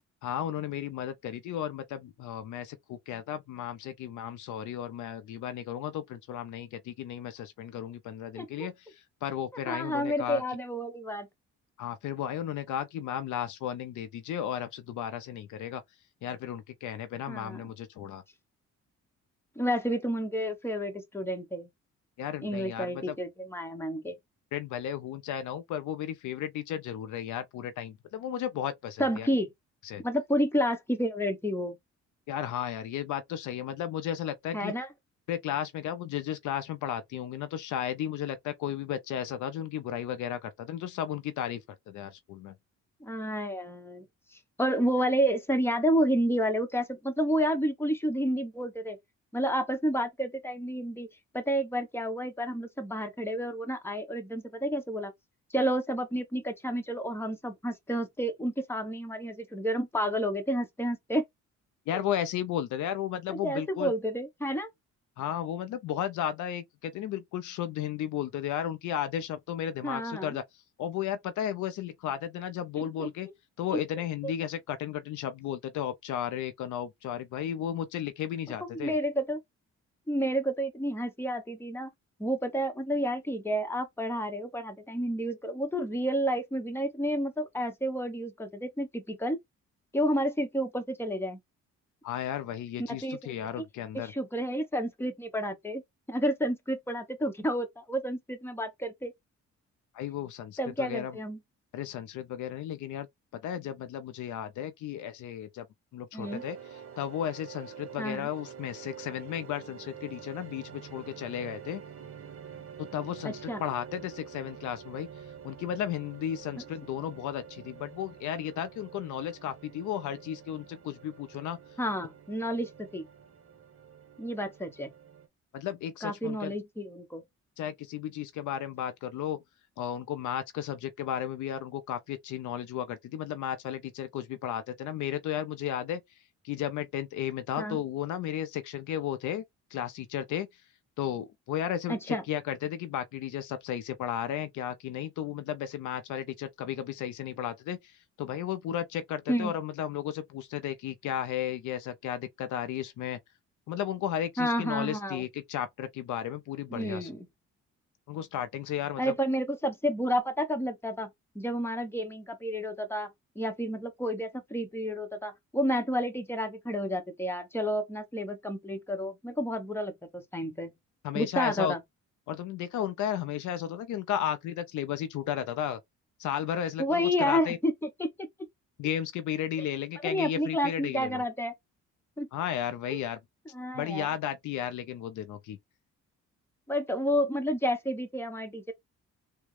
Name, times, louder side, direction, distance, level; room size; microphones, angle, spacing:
voice 1, 0.2-10.4 11.8-15.8 16.2-18.2 22.2-23.2 24.5-29.3 29.8-30.0 32.3-34.7 35.3-41.6 41.9-42.5 61.9-63.9 65.2-70.4 70.8-73.3 73.6-78.9 92.0-94.1 99.9-101.2 101.7-103.1 103.3-105.7 105.9-106.6 107.0-111.8 112.8-115.1 115.4-121.6 125.5-126.6 127.6-129.4 129.8-136.0 136.4-139.4 139.7-140.5 141.0-153.2 153.7-157.1 158.1-159.1 171.0-171.7 172.3-175.8 176.2-177.6 178.8-181.2 182.3-183.2 183.7-185.6, left 10 dB, 75° left, 0.6 m, -34 dB
voice 2, 8.3-8.7 9.7-11.3 17.3-17.6 19.6-21.7 22.4-24.2 29.0-29.5 30.0-31.8 34.5-34.9 43.0-44.0 44.3-49.0 49.3-51.1 51.3-55.1 55.5-61.2 61.9-62.0 63.3-64.7 69.8-70.4 73.0-73.1 73.7-73.8 78.6-79.4 80.1-81.9 82.2-89.4 89.9-91.4 92.9-93.6 93.9-95.8 96.1-99.1 100.6-101.4 106.1-106.4 108.0-108.3 113.2-113.6 121.8-123.0 124.2-124.9 126.0-127.2 137.6-137.8 141.9-142.2 149.3-149.5 154.4-155.2 156.7-157.3 159.0-170.7 171.1-171.8 176.8-178.3 180.0-181.5 182.2-182.3 182.9-183.0 183.5-184.1 186.7-188.7, equal, 10° left, 1.0 m, -30 dB
sound 1, 106.2-125.3, right 8 dB, 50° right, 1.1 m, -47 dB
3.5 x 2.2 x 3.2 m
cardioid pair, 90°, 30 cm